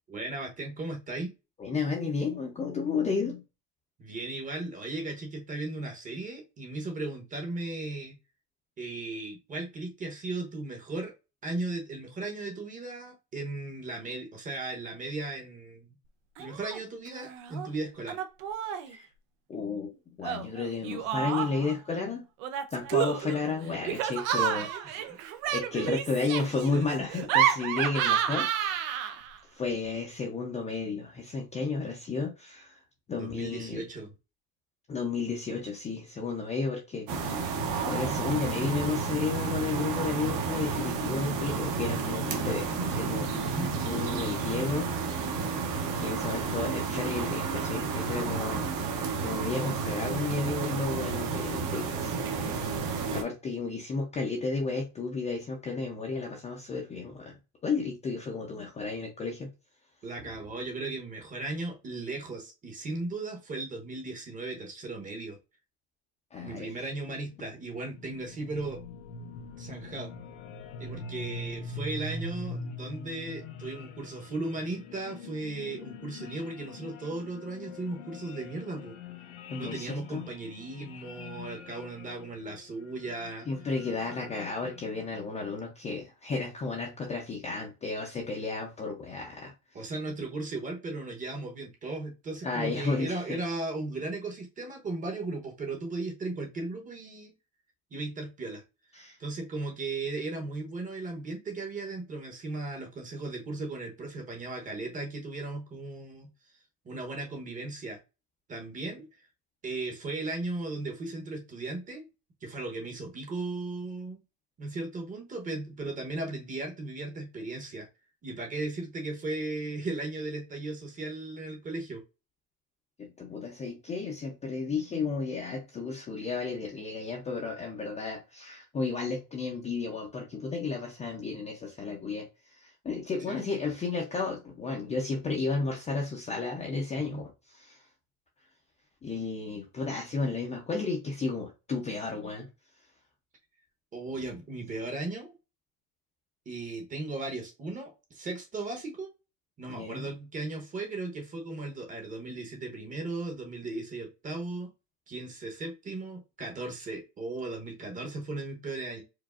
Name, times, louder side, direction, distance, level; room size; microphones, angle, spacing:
voice 1, 0.1-1.3 4.0-8.2 8.8-11.1 11.4-16.0 16.4-18.2 24.9-25.2 33.1-34.1 43.4-43.7 60.0-65.4 66.4-68.8 69.6-70.1 70.8-78.9 79.6-83.5 89.7-97.3 97.9-98.6 99.2-106.3 106.8-108.0 108.5-109.1 109.6-112.1 112.4-114.2 114.6-117.9 118.2-122.0 133.3-133.4 136.9-137.2 143.9-145.3 146.5-149.1 149.6-154.7 155.1-159.0, right 2 dB, 20° right, 0.9 m, -36 dB
voice 2, 1.6-3.4 18.9-19.1 19.5-19.9 20.2-22.2 22.7-25.1 25.5-28.8 29.5-32.8 33.1-33.8 34.9-37.5 37.8-43.6 43.8-45.4 46.0-48.6 49.2-57.3 57.6-59.5 60.2-60.3 66.3-66.7 79.5-80.3 83.5-89.8 92.4-93.4 98.9-99.2 123.0-137.8 139.0-142.5 149.7-150.1, left 4 dB, 15° left, 0.5 m, -33 dB
Laughter, 16.4-16.8 17.1-17.7 18.1-18.9 20.2-21.7 22.4-29.4, right 9 dB, 75° right, 0.7 m, -30 dB
sound 1, 37.1-53.2, right 5 dB, 50° right, 1.0 m, -31 dB
sound 2, 66.9-85.3, left 2 dB, 75° left, 1.0 m, -43 dB
4.7 x 2.6 x 2.4 m
cardioid pair, 155°, 41 cm